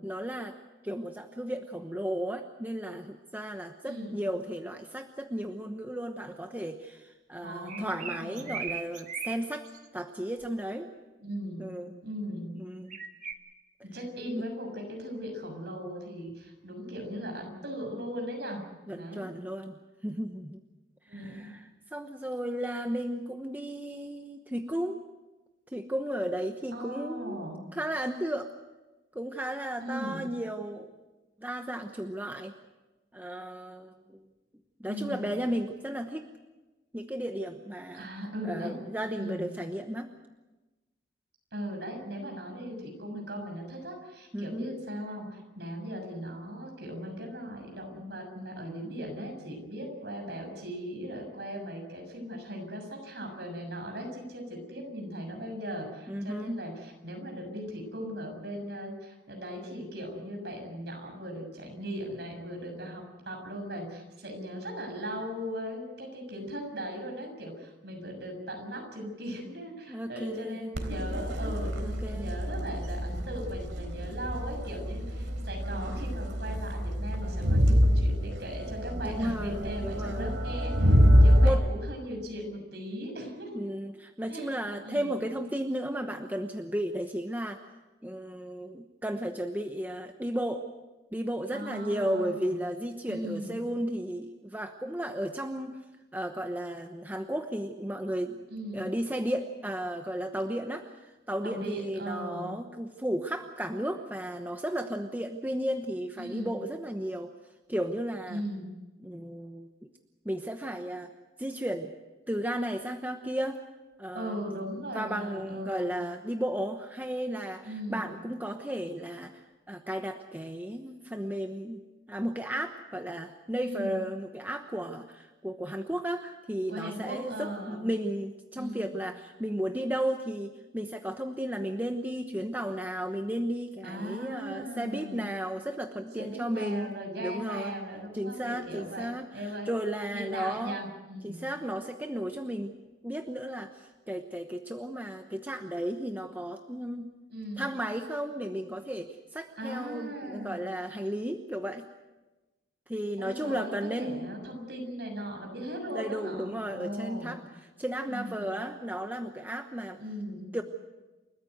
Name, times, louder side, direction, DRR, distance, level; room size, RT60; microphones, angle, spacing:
voice 1, 0.0-0.5 0.8-9.7 9.9-10.9 11.6-12.0 12.5-13.0 18.9-19.7 20.0-20.6 21.1-25.0 25.7-28.5 29.1-30.9 31.4-32.5 33.1-34.2 34.8-36.3 36.9-38.1 38.4-40.1 44.3-44.7 56.1-56.6 69.9-70.8 71.8-72.4 79.0-80.4 81.4-81.6 83.5-87.6 88.0-90.7 91.1-95.8 96.1-98.4 98.7-107.3 107.7-108.4 109.0-109.7 110.2-111.1 111.4-111.9 112.3-113.6 114.0-114.4 114.9-121.8 122.1-136.9 137.2-137.7 138.1-140.8 141.2-142.7 143.0-147.1 147.6-151.8 152.9-154.3 155.9-157.4 157.8-160.0 160.5-160.6, equal, 10° right, 5 dB, 1.0 m, -34 dB
voice 2, 3.8-4.2 7.4-8.5 11.2-11.6 12.0-12.6 13.8-18.6 18.9-19.3 21.1-21.5 26.7-27.6 29.8-30.3 34.9-35.3 37.9-38.7 39.2-39.5 41.5-83.6 84.3-84.5 84.8-85.2 91.5-92.6 93.1-93.5 98.5-98.9 101.4-102.5 106.2-106.6 108.3-108.7 114.1-115.9 117.6-118.1 123.6-124.0 126.7-127.9 128.5-128.9 133.8-135.4 136.2-139.1 139.3-139.7 140.1-141.4 147.3-147.6 149.6-150.6 153.2-157.3 158.1-158.5 160.0-160.5, equal, 65° right, 3 dB, 6.9 m, -38 dB
sound 1, 7.7-9.4 9.7-9.9 10.4-10.5 12.9-13.3, right 6 dB, 40° right, 1.4 m, -37 dB
Crowd, 70.8-81.5, equal, 90° right, 3.8 m, -26 dB
29.5 x 14.5 x 8.0 m, 1.1 s
head